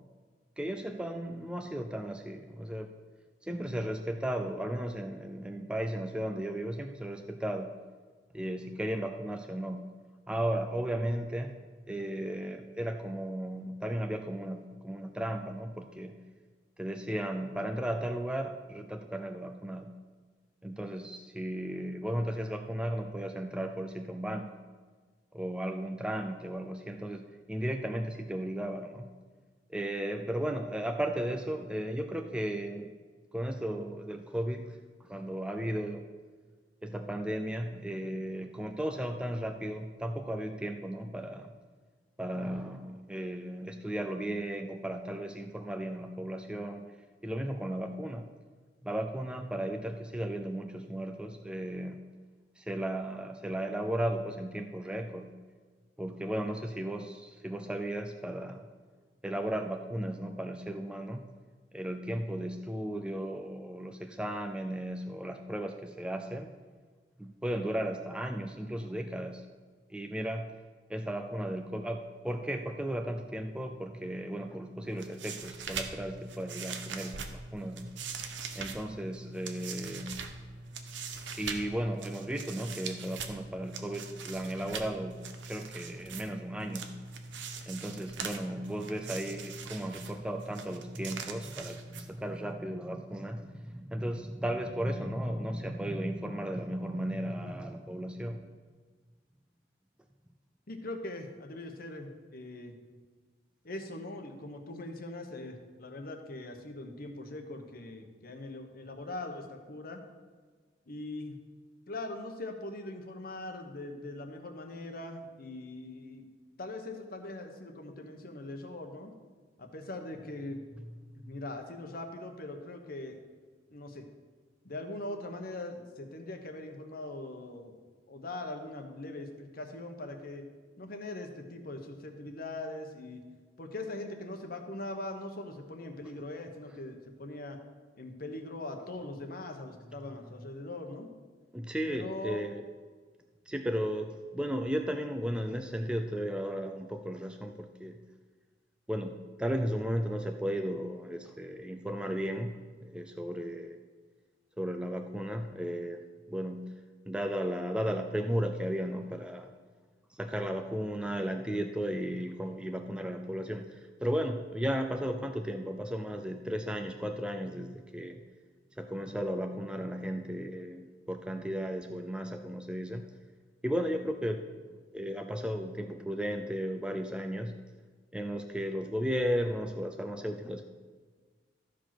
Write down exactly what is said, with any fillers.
Que yo sepa, no ha sido tan así. O sea, siempre se ha respetado, al menos en, en- en mi país, en la ciudad donde yo vivo, siempre se ha respetado eh, si querían vacunarse o no. Ahora, obviamente, eh, era como, también había como una, como una trampa, ¿no? Porque te decían, para entrar a tal lugar, reta tu carnet de vacunado. Entonces, si vos no te hacías vacunar, no podías entrar, por decirte, a un banco o algún trámite o algo así. Entonces, indirectamente sí te obligaban, ¿no? Eh, pero bueno, eh, aparte de eso, eh, yo creo que con esto del COVID, cuando ha habido esta pandemia, eh, como todo se ha dado tan rápido, tampoco ha habido tiempo, ¿no? Para, para eh, estudiarlo bien o para tal vez informar bien a la población. Y lo mismo con la vacuna. La vacuna, para evitar que siga habiendo muchos muertos, eh, se la, se la ha elaborado pues en tiempo récord. Porque, bueno, no sé si vos, si vos sabías, para elaborar vacunas, ¿no? Para el ser humano, el tiempo de estudio, los exámenes o las pruebas que se hacen pueden durar hasta años, incluso décadas. Y mira, esta vacuna del COVID, ah, ¿por qué? ¿Por qué dura tanto tiempo? Porque, bueno, por los posibles efectos colaterales que pueden llegar a tener estas vacunas, ¿no? Entonces, eh, y bueno, hemos visto, ¿no? Que esta vacuna para el COVID la han elaborado creo que en menos de un año. Entonces, bueno, vos ves ahí cómo han recortado tanto los tiempos para sacar rápido la vacuna. Entonces, tal vez por eso, ¿no? No se ha podido informar de la mejor manera a la población. Y creo que debe de ser eh, eso, ¿no? Como tú mencionas, eh, la verdad que ha sido en tiempo récord que, que han elo- elaborado esta cura y claro, no se ha podido informar de, de la mejor manera y tal vez eso tal vez ha sido como te menciono el error, ¿no? A pesar de que, mira, ha sido rápido, pero creo que, no sé, de alguna u otra manera se tendría que haber informado o dar alguna leve explicación para que no genere este tipo de susceptibilidades y porque esa gente que no se vacunaba no solo se ponía en peligro él, sino que se ponía en peligro a todos los demás, a los que estaban a su alrededor, ¿no? Sí, Pero eh, sí, pero bueno, yo también, bueno, en ese sentido te doy ahora un poco la razón porque, bueno, tal vez en su momento no se ha podido este, informar bien eh, sobre, sobre la vacuna, eh, bueno, dada la, dada la premura que había, ¿no? Para sacar la vacuna, el antídoto y, con- y vacunar a la población. Pero bueno, ya ha pasado cuánto tiempo, ha pasado más de tres años, cuatro años desde que se ha comenzado a vacunar a la gente por cantidades o en masa, como se dice. Y bueno, yo creo que eh, ha pasado un tiempo prudente, varios años, en los que los gobiernos o las farmacéuticas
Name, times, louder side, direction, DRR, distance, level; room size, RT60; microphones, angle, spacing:
voice 1, 0.6-2.9 3.4-7.7 8.3-9.9 10.3-11.6 11.9-16.2 16.8-19.9 20.6-24.5 25.3-27.2 27.5-29.0 29.7-32.9 33.3-34.7 35.0-36.0 36.8-41.5 42.2-46.9 47.2-48.2 48.8-52.0 52.6-55.3 56.0-58.7 59.2-61.2 61.7-66.5 67.2-69.4 69.9-70.5 70.9-77.9 78.6-80.2 81.4-87.0 87.7-98.5 121.0-121.3 141.5-142.6 143.5-148.0 148.9-152.5 152.8-153.8 154.6-156.0 156.3-156.7 157.1-159.5 160.1-168.2 168.8-173.0 173.6-174.4 174.9-177.6 178.1-180.6, equal, 5° right, 5 dB, 0.4 m, -35 dB
sound 1, 74.8-92.5, right 5 dB, 80° right, 0.9 m, -42 dB
voice 2, 100.7-102.7 103.6-110.0 110.9-111.4 111.9-116.3 116.6-119.1 119.6-120.6 121.1-123.2 123.7-124.0 124.6-127.7 128.1-130.5 130.8-133.2 133.6-137.6 138.0-141.1 141.8-142.5, left 2 dB, 55° left, 5 dB, 1.1 m, -41 dB
13.0 x 5.1 x 5.9 m, 1.5 s
head